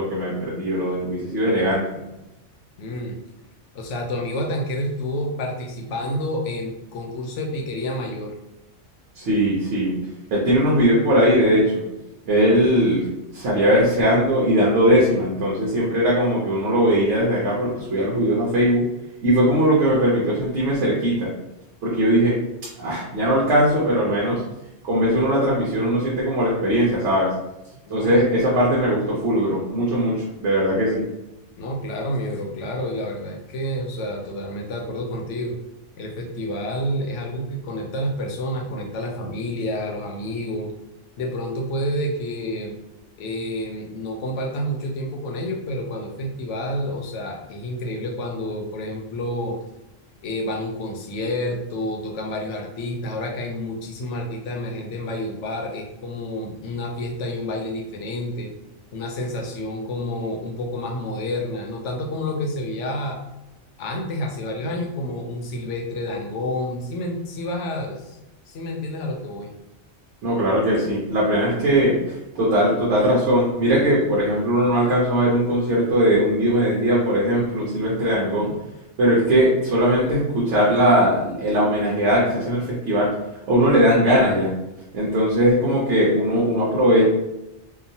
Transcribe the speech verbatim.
lo que me he perdido, lo de homicidio legal. Mm. O sea, tu amigo Tanquero estuvo participando en concurso de piquería mayor. Sí, sí. Él tiene unos videos por ahí, de hecho. Él salía verseando y dando décimas, entonces siempre era como que uno lo veía desde acá porque subía los videos a Facebook. Y fue como lo que me permitió sentirme cerquita. Porque yo dije, ah, ya no alcanzo, pero al menos con ver uno la transmisión uno siente como la experiencia, ¿sabes? Entonces esa parte me gustó full, bro. Mucho, mucho. De verdad que sí. No, claro, amigo, claro. Y la verdad es que, o sea, totalmente de acuerdo contigo. El festival es algo que conecta a las personas, conecta a la familia, a los amigos. De pronto puede de que eh, no compartas mucho tiempo con ellos, pero cuando es festival, o sea, es increíble cuando, por ejemplo, eh, van a un concierto, tocan varios artistas. Ahora que hay muchísimos artistas emergentes en Valledupar, es como una fiesta y un baile diferente, una sensación como un poco más moderna, no tanto como lo que se veía antes, hace varios años, como un Silvestre Dangond. Si me, si vas a, si me entiendes a lo que voy. No, claro que sí. La pena es que, total, total razón. Mira que, por ejemplo, uno no alcanzó a ver un concierto de un Diomedes Díaz, por ejemplo, un Silvestre Dangond, pero es que solamente escuchar la, la homenajeada que se hace en el festival, a uno le dan ganas ya. Entonces, como que uno, uno aprovecha,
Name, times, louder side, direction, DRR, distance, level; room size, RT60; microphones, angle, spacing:
voice 1, 0.0-1.9 9.1-9.9 10.3-11.8 12.3-13.1 13.3-18.9 19.2-21.3 21.8-22.3 22.8-24.4 24.8-27.3 27.9-31.0 70.2-78.5 79.0-83.1 83.5-84.5 84.9-87.1, equal, 70° right, -5 dB, 1.0 m, -19 dB
voice 2, 2.8-3.2 3.7-8.3 27.9-28.2 31.6-35.6 36.0-40.7 41.2-42.7 43.2-49.6 50.2-58.5 58.9-63.2 63.8-68.2 68.5-69.5, left 1 dB, 75° left, 1 dB, 0.9 m, -29 dB
2.9 x 2.3 x 2.6 m, 0.92 s
omnidirectional pair, 1.3 m